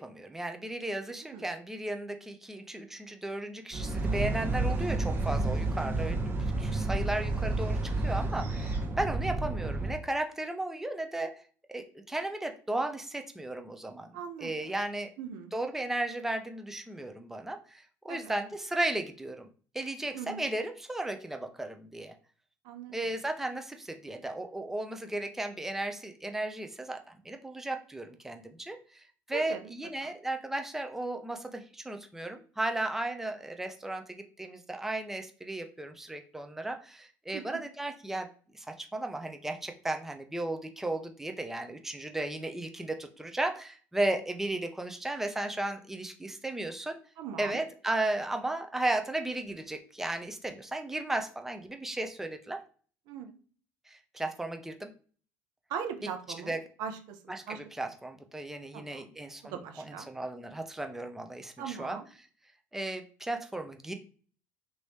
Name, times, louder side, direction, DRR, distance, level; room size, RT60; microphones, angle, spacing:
voice 1, 0.0-11.3 11.7-15.1 15.5-19.5 19.7-22.1 22.9-38.3 38.5-47.0 47.4-52.6 53.9-54.9 56.5-56.6 57.3-62.0 62.7-63.9, right 2 dB, 5° right, 5 dB, 0.5 m, -35 dB
sound 1, 3.7-9.9, right 2 dB, 30° right, 0.9 m, -30 dB
voice 2, 14.1-14.7 15.2-15.5 18.1-18.3 20.1-20.4 22.6-22.9 29.3-29.7 30.0-30.1 37.3-37.4 47.2-47.6 53.1-53.3 55.7-57.6 58.7-59.1 59.4-60.1 61.6-62.1, right 7 dB, 75° right, 6 dB, 0.6 m, -40 dB
3.0 x 2.6 x 3.2 m, 0.42 s
supercardioid pair, 90°, 7 cm